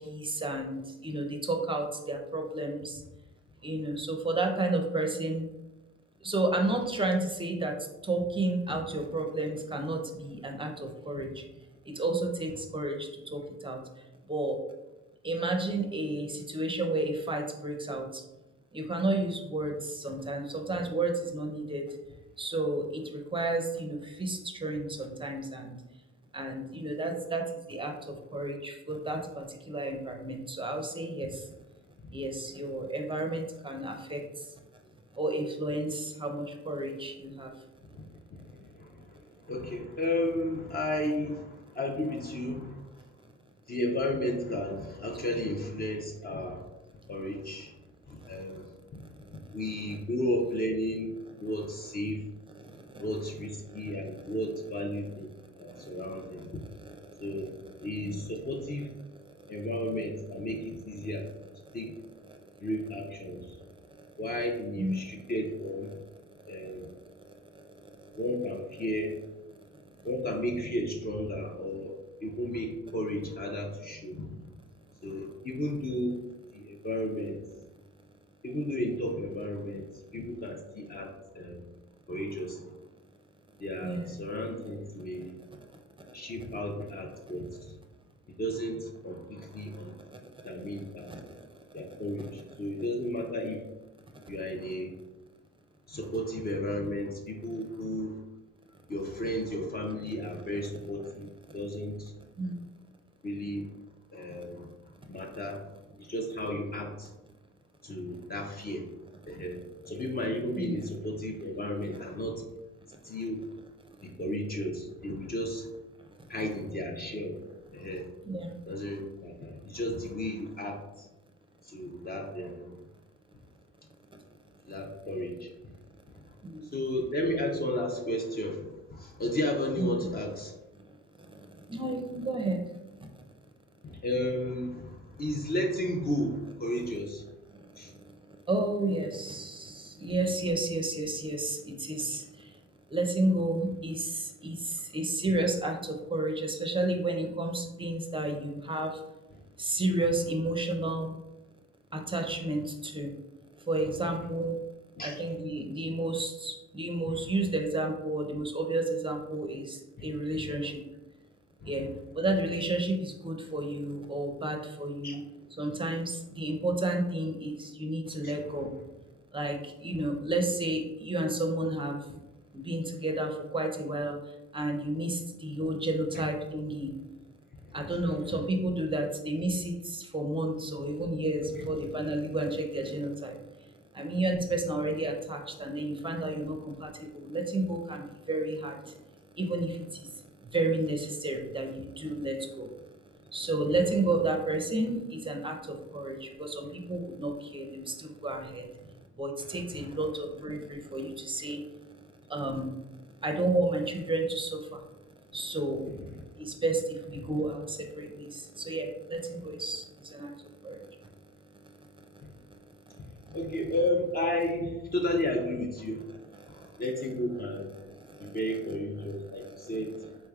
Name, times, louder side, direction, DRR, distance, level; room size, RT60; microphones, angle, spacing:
voice 1, 0.0-3.0 3.6-5.5 6.2-11.4 11.9-13.8 14.3-14.6 15.2-18.2 18.7-22.0 22.4-25.8 26.3-31.5 32.1-34.6 35.1-37.5 48.2-48.3 52.8-53.0 53.7-53.8 55.7-55.9 58.0-58.1 61.7-61.8 62.3-62.4 64.0-64.1 64.8-65.0 83.8-84.1 91.0-91.6 102.4-102.6 110.6-110.8 118.3-118.6 126.4-126.7 129.8-129.9 131.7-132.6 138.5-142.6 142.9-149.0 149.6-151.1 151.9-153.1 153.6-154.6 155.0-160.8 161.6-161.9 162.1-165.2 165.6-168.7 169.3-172.1 172.5-176.9 177.7-183.4 183.9-189.0 189.3-190.1 190.4-192.7 193.3-198.7 199.2-201.6 202.3-202.7 203.2-204.8 205.3-205.9 206.4-210.3 210.6-210.8 216.4-216.7 218.1-218.4, right 2 dB, 15° right, 3 dB, 0.5 m, -32 dB
voice 2, 37.8-42.8 43.7-46.6 47.1-47.7 48.1-48.7 49.5-51.1 51.4-52.3 53.0-56.6 57.2-57.5 57.8-58.9 59.5-61.3 61.7-61.9 62.6-63.6 64.2-66.0 66.5-66.9 68.2-69.1 70.0-71.9 72.2-74.3 75.0-76.2 76.5-77.4 78.4-81.7 82.1-82.7 83.6-85.4 86.1-87.8 88.4-89.9 90.4-91.1 91.7-93.6 94.3-94.9 95.9-98.2 98.9-102.1 103.2-103.7 104.1-104.7 105.1-105.7 106.0-107.1 107.8-108.9 109.3-109.6 109.9-112.4 113.0-113.5 114.0-115.7 116.3-117.4 117.7-118.1 118.7-121.1 121.6-122.8 124.7-125.7 126.1-126.2 126.7-130.5 133.8-137.2 137.8-137.9 149.4-149.5 152.3-152.4 155.0-155.2 160.0-160.1 160.4-160.5 161.6-161.9 165.0-165.2 168.2-168.7 176.1-176.2 177.6-178.1 181.6-181.7 199.8-200.0 206.0-206.4 207.2-207.3 212.2-212.4 213.0-216.0 216.5-217.7 218.2-219.9, left 1 dB, 30° left, 1 dB, 0.6 m, -34 dB
4.0 x 3.2 x 2.3 m, 0.99 s
cardioid pair, 90°, 30 cm